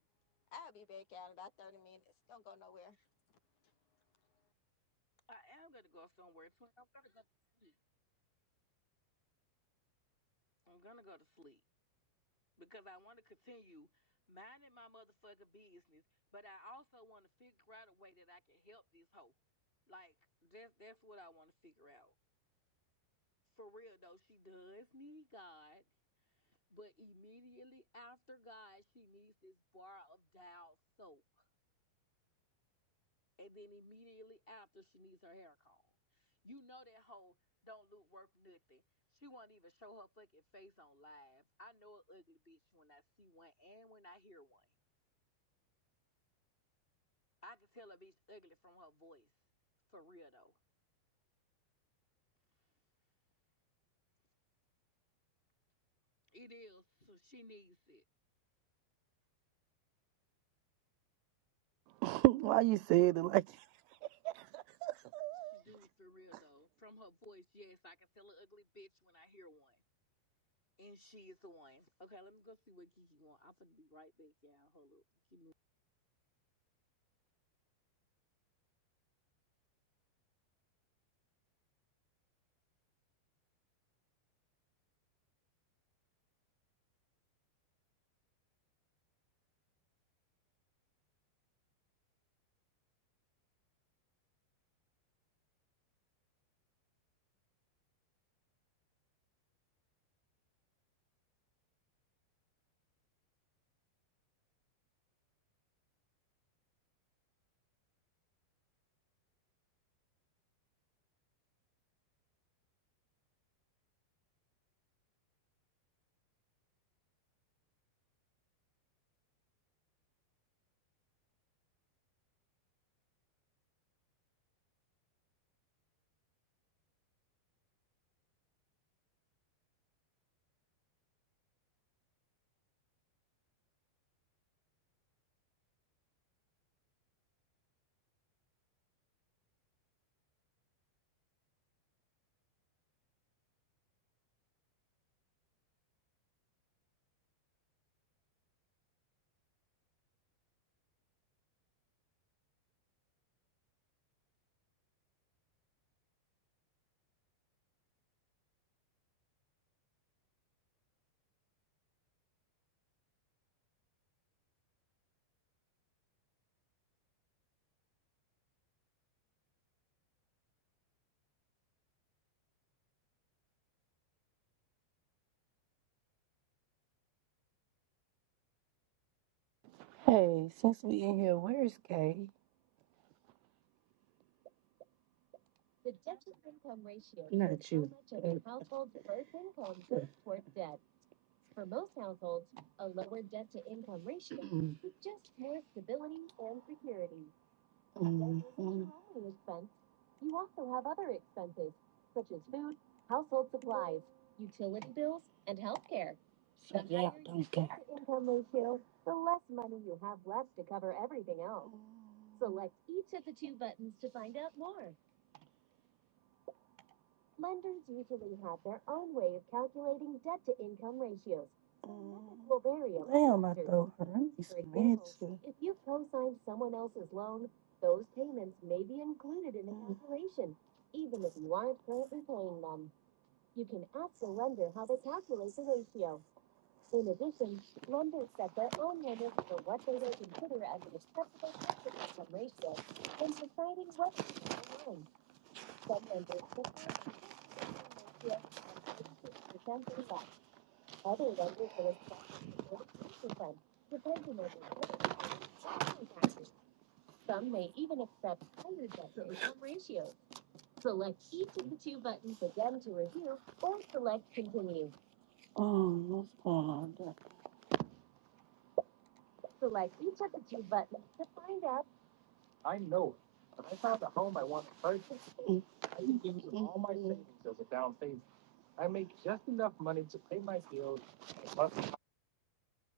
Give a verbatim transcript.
I'll be back out in about thirty minutes. Don't go nowhere. I am gonna go somewhere. I'm gonna go to sleep. I'm gonna go to sleep because I want to continue minding my motherfucking business, but I also want to figure out a way that I can help this hoe. Like that's that's what I want to figure out. For real though, she does need God, but immediately after God, she needs this bar of Dial soap. And then immediately after, she needs her hair combed. You know that hoe don't look worth nothing. She won't even show her fucking face on live. I know an ugly bitch when I see one and when I hear one. I can tell a bitch ugly from her voice. For real though. It is, so she needs it. Why you said it like that? She do, for real though. From her voice, yes, I can tell an ugly bitch when I hear one. And she is the one. Okay, let me go see what Kiki want. I'm finna be right back, y'all. Hold up. Give me. Hey, since we in here, where's Kay? The debt-to-income ratio Not for you. how much of a household's gross income goes towards debt. For most households, a lower debt-to-income ratio Mm. suggests more stability and security. Mhm. Only expense. You also have other expenses, such as food, household supplies, utility bills, and healthcare. So the yeah, higher don't care. The income ratio, the less money you have left to cover everything else. Select each of the two buttons to find out more. Lenders usually have their own way of calculating debt-to-income ratios. Methods will vary. Damn, I thought her. For example, if you co-signed someone else's loan, those payments may be included in the calculation, even if you aren't currently paying them. You can ask the lender how they calculate the ratio. In addition, lenders set their own limits for what they will consider as an acceptable debt-to-income ratio when deciding whether to pay a loan. Some lenders prefer percent or less. Other lenders will accept forty-three percent, depending on the factors. Some may even accept higher debt-to-income ratios. Select each of the two buttons again to review, or select Continue. Oh, what's going on there? Select each of the two buttons to find out. I know it. When I found a home I want to purchase, I can use all my savings as a down payment. I make just enough money to pay my bills.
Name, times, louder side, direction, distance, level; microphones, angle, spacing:
voice 1, 0.5-3.0, left 6 dB, 45° left, 4.4 m, -53 dB
voice 2, 5.3-7.2 7.6-7.7 10.7-11.6 12.6-16.0 16.3-19.3 19.9-20.1 20.4-22.1 23.6-25.8 26.5-31.2 33.4-35.8 36.4-37.4 37.6-38.8 39.1-44.7 47.4-49.3 49.9-50.5 56.3-58.0 65.5-69.8 70.8-75.0 75.3-75.5, equal, 10° left, 5.9 m, -58 dB
voice 3, 62.0-65.6 66.3-66.4 179.7-182.3 185.9-186.2 186.5-190.8 191.6-197.3 198.0-199.7 200.2-201.7 202.2-202.8 203.1-204.1 204.4-205.2 205.5-206.2 206.6-214.9 217.4-221.5 221.8-227.5 227.8-230.6 230.9-232.9 233.6-236.2 236.9-245.1 245.5-253.6 253.9-256.5 257.1-260.4 260.8-265.0 265.4-268.0 269.4-271.1 271.4-271.8 272.6-273.2 273.6-278.4 278.8-282.0, right 19 dB, 80° right, 2.8 m, -38 dB
omnidirectional pair, 5.2 m